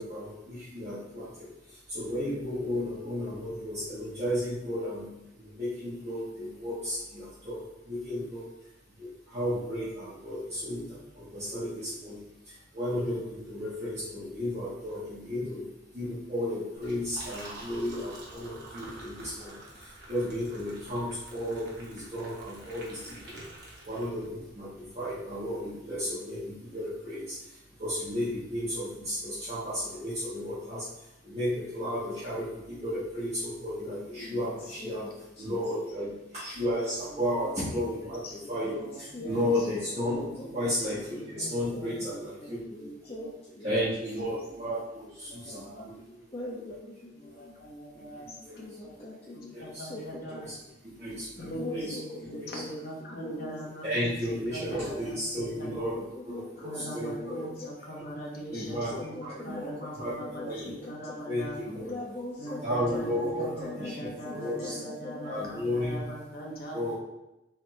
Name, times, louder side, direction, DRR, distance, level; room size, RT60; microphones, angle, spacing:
voice 1, 0.0-8.5 9.0-15.7 15.9-23.5 23.8-35.0 35.4-42.6 43.6-46.0 46.7-46.8 47.3-47.4 47.9-48.7 49.5-49.8 50.4-50.6 51.0-52.0 52.4-52.6 53.8-57.5 58.0-58.1 58.5-58.9 59.2-60.1 60.4-60.8 61.3-61.9 62.4-64.0 64.2-64.8 65.2-66.0 66.7-66.9, equal, 35° right, -13 dB, 1.2 m, -34 dB
Liquid, 16.8-24.4, right 2 dB, 60° right, 1.0 m, -47 dB
voice 2, 34.1-35.6 38.6-39.4 40.1-40.5 41.7-42.1 42.4-43.7 44.0-44.3 45.5-47.6 48.5-50.7 51.4-52.7 53.1-53.5 55.6-55.8 56.1-57.7 58.5-61.2 61.8-65.5, left 2 dB, 30° left, -5 dB, 0.5 m, -42 dB
voice 3, 37.1-42.5 42.8-43.3 45.3-45.9 47.2-48.9 49.3-50.5 51.4-54.1 54.5-55.8 56.6-61.6 62.4-66.8, equal, 55° left, -2 dB, 0.9 m, -42 dB
3.6 x 3.3 x 2.8 m, 0.94 s
head